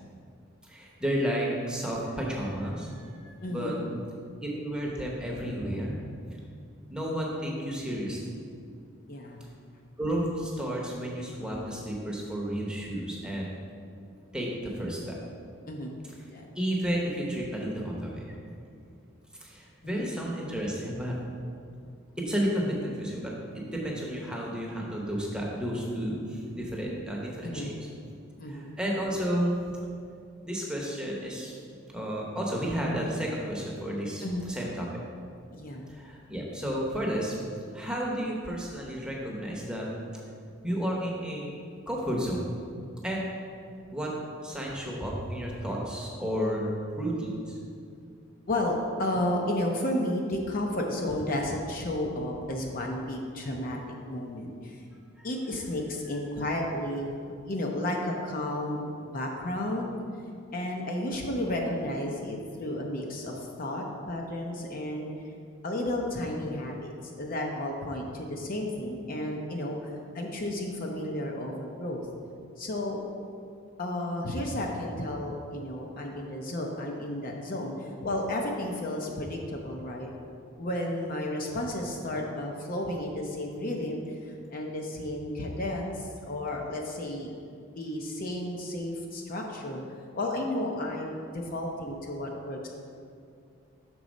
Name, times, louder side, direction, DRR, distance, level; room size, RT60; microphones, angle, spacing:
voice 1, 0.6-3.7 4.6-6.0 6.9-8.2 10.0-13.5 14.3-15.1 16.6-18.2 19.4-21.2 22.2-27.7 28.5-29.5 30.4-31.6 31.9-34.2 34.5-34.9 35.9-37.3 37.7-39.9 40.6-41.5 41.9-42.4 43.0-43.3 43.9-44.1 44.4-47.6 55.2-55.3 56.0-56.1 56.4-56.5, equal, 5° right, -3 dB, 0.8 m, -32 dB
voice 2, 3.4-3.9 9.1-9.4 15.7-15.9 16.3-16.5 19.8-20.1 27.4-27.7 28.4-28.7 34.2-34.4 35.5-35.9 48.5-53.8 54.1-54.8 55.2-57.2 57.4-58.8 59.1-60.0 60.5-65.1 65.6-72.0 72.6-73.0 73.8-80.1 80.6-87.3 87.6-89.8 90.2-92.7, left 1 dB, 45° left, 1 dB, 0.6 m, -32 dB
6.1 x 4.0 x 5.2 m, 2.4 s
head